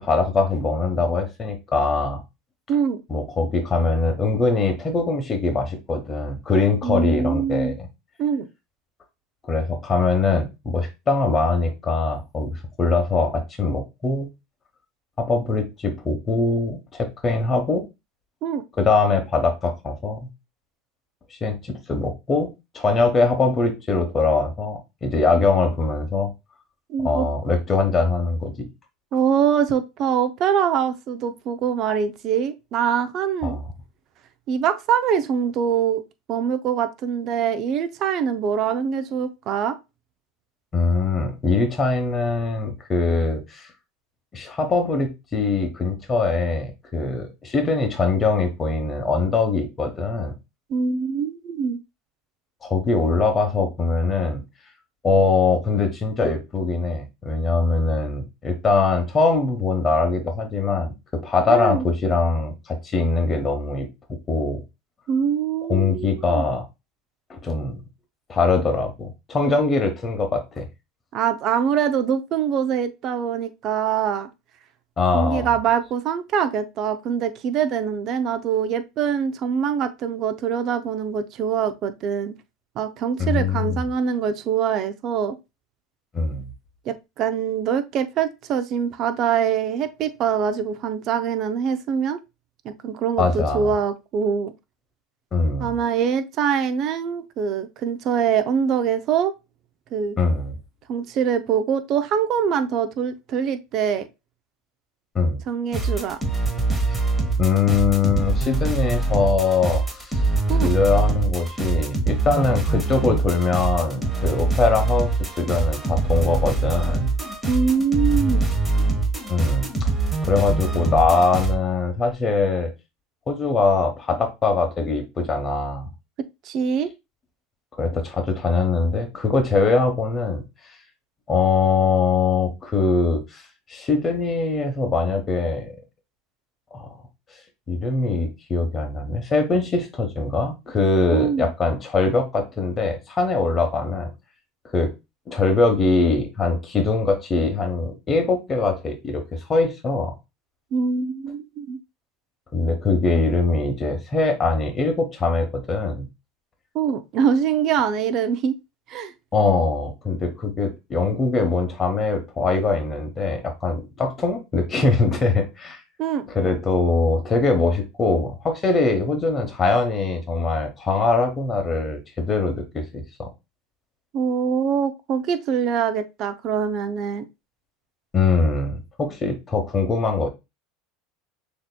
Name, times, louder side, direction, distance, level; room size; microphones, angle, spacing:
voice 1, 0.0-2.2 3.1-7.9 9.5-14.3 15.2-17.8 18.8-20.3 21.3-26.3 27.0-28.5 33.4-33.7 40.7-43.7 44.3-50.3 52.6-54.4 55.0-63.9 64.3-64.6 65.7-66.6 67.3-67.8 68.3-70.7 75.0-75.5 83.2-83.8 86.1-86.4 93.2-93.7 95.3-95.7 100.2-100.6 105.1-105.4 106.9-107.0 107.4-110.2 110.5-117.1 119.3-119.9 120.2-122.7 123.3-125.9 127.8-130.4 131.3-135.8 136.7-136.9 137.7-144.1 144.7-144.9 145.3-150.1 152.5-156.1 159.3-165.8 166.2-173.3 178.1-180.3, left 3 dB, 25° left, 1.0 m, -22 dB
voice 2, 2.7-3.0 6.8-7.7 8.2-8.5 18.4-18.6 26.9-27.3 29.1-33.6 34.5-36.0 36.3-39.8 50.7-51.8 61.5-61.9 65.1-66.4 71.1-74.3 75.1-82.3 82.8-85.4 86.9-92.2 92.6-94.5 95.6-99.3 99.9-100.2 100.9-104.1 105.5-106.2 110.5-110.7 117.5-118.4 126.4-126.9 141.1-141.5 150.7-151.8 156.7-158.5 158.9-159.1 166.0-166.2 174.1-177.3, right 7 dB, 50° right, 0.5 m, -23 dB
sound 1, 105.7-121.6, right 3 dB, 10° right, 1.2 m, -23 dB
6.5 x 2.8 x 2.2 m
supercardioid pair, 120°, 0 cm